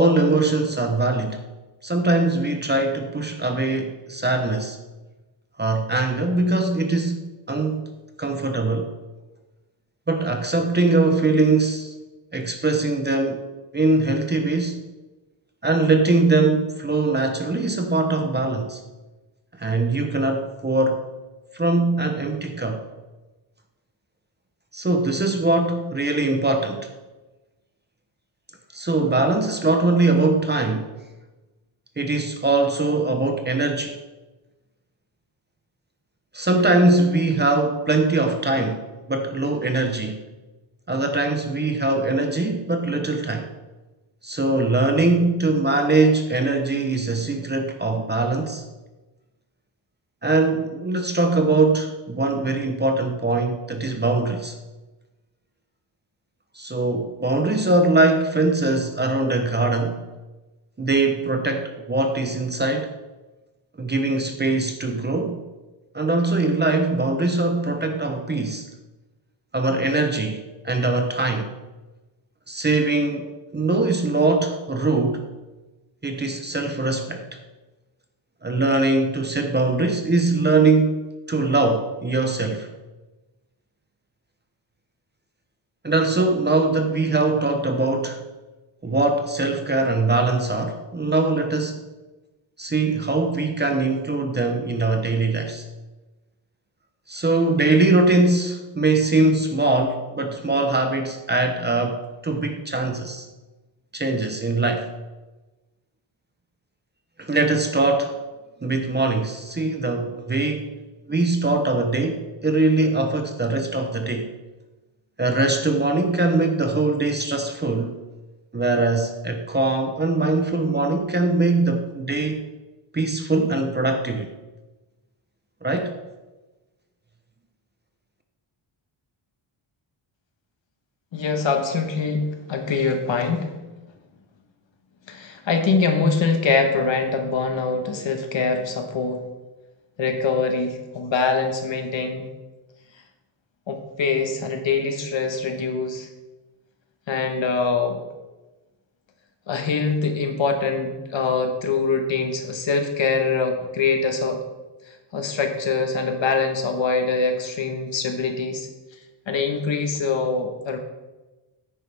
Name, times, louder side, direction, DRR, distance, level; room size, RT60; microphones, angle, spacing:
voice 1, 0.0-1.4 1.8-4.8 5.6-7.8 8.2-8.9 10.1-11.9 12.3-13.4 13.7-14.8 15.6-18.8 19.6-21.1 21.5-22.8 24.7-26.9 28.7-30.9 32.0-34.0 36.3-40.2 40.9-43.5 44.2-48.6 50.2-54.6 56.6-60.0 60.8-62.9 63.8-65.4 65.9-68.7 69.5-71.5 72.5-73.3 73.5-75.3 76.0-77.4 78.4-81.0 81.3-82.7 85.8-88.2 88.8-91.8 92.6-95.6 97.1-103.3 103.9-104.9 107.2-108.2 108.6-110.8 111.1-114.3 115.2-117.9 118.5-122.4 122.9-124.3 125.6-125.9, right 2 dB, 20° right, 5 dB, 0.7 m, -22 dB
voice 2, 131.1-133.5 135.1-139.2 140.0-142.3 143.7-146.1 147.1-148.0 149.5-154.4 155.1-158.7 159.3-160.8, left 4 dB, 60° left, 5 dB, 1.3 m, -23 dB
10.5 x 8.9 x 3.4 m, 1.1 s
wide cardioid pair, 180°, 50 cm